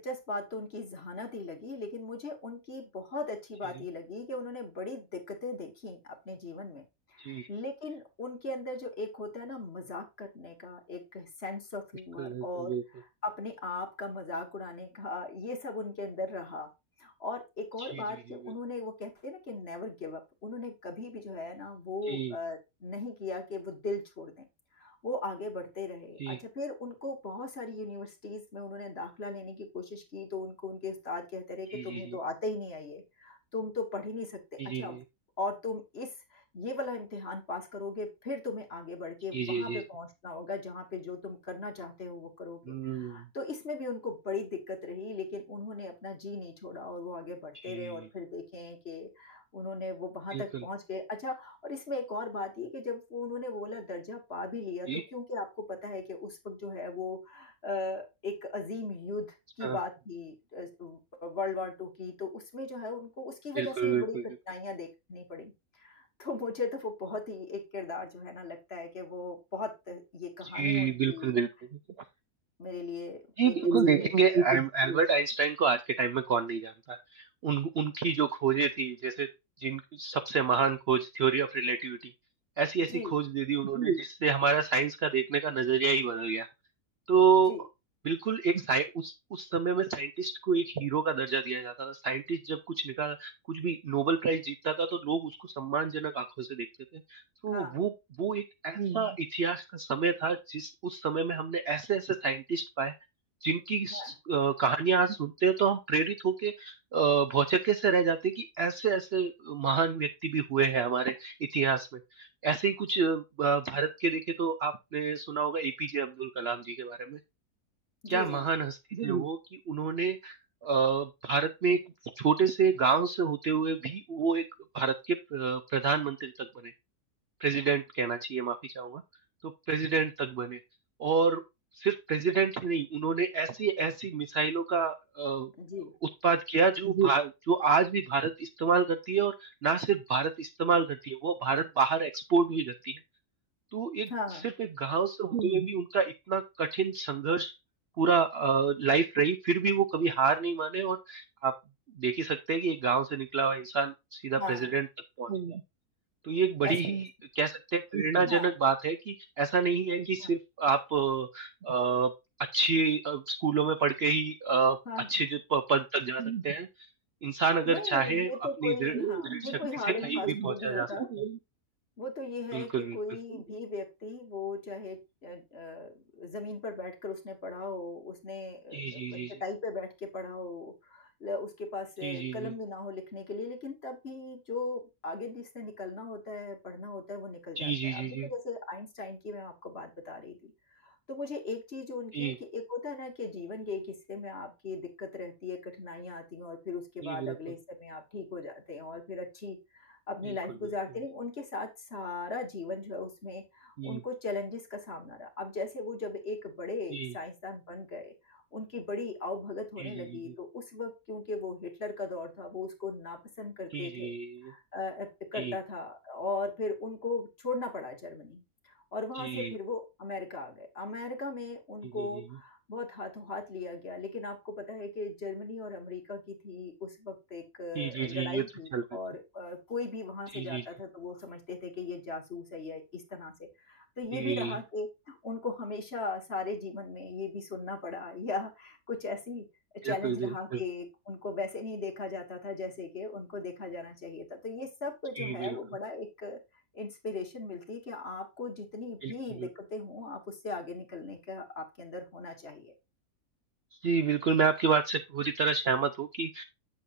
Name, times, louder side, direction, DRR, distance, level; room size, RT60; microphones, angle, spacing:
voice 1, 0.0-6.9 7.1-16.7 17.0-24.5 24.8-35.0 35.4-65.5 65.8-71.3 72.6-74.1 82.9-83.2 87.5-87.6 97.5-97.9 103.9-104.1 118.0-118.4 135.6-135.9 144.1-144.5 154.4-154.7 156.6-157.0 158.3-158.5 160.2-160.4 164.9-165.1 167.7-171.1 172.0-214.1 214.4-239.5 239.7-246.4 246.7-252.7, left 3 dB, 45° left, 3 dB, 1.8 m, -38 dB
voice 2, 12.2-12.8 17.8-18.0 22.1-22.3 26.2-26.4 31.7-32.2 34.6-35.0 39.3-39.8 42.7-43.2 47.6-47.9 50.3-50.6 54.9-55.0 59.6-59.8 63.5-64.2 70.5-71.5 73.4-79.3 79.6-82.1 82.6-86.5 87.1-87.6 88.1-96.7 96.9-97.9 98.2-102.9 103.4-111.9 112.2-117.2 118.1-120.4 120.6-121.8 122.2-124.4 124.7-126.7 127.4-129.0 129.7-130.6 131.0-131.4 131.7-135.5 136.2-142.9 143.7-147.6 148.0-151.5 152.0-154.9 155.2-155.6 156.2-157.1 157.3-162.1 162.4-164.8 165.1-166.7 167.2-168.3 168.6-171.4 172.5-173.0 178.7-179.4 182.0-182.5 187.6-188.3 192.1-192.4 197.0-197.3 200.2-200.3 203.8-204.0 206.9-207.1 209.8-210.2 213.7-214.5 215.3-215.6 219.1-219.5 222.0-222.1 227.8-228.4 228.7-228.8 230.3-230.6 234.1-234.5 239.8-240.6 245.2-245.6 249.0-249.1 249.4-249.5 253.8-256.4, right 5 dB, 60° right, 9 dB, 0.7 m, -29 dB
8.5 x 7.0 x 2.6 m, 0.23 s
omnidirectional pair, 1.6 m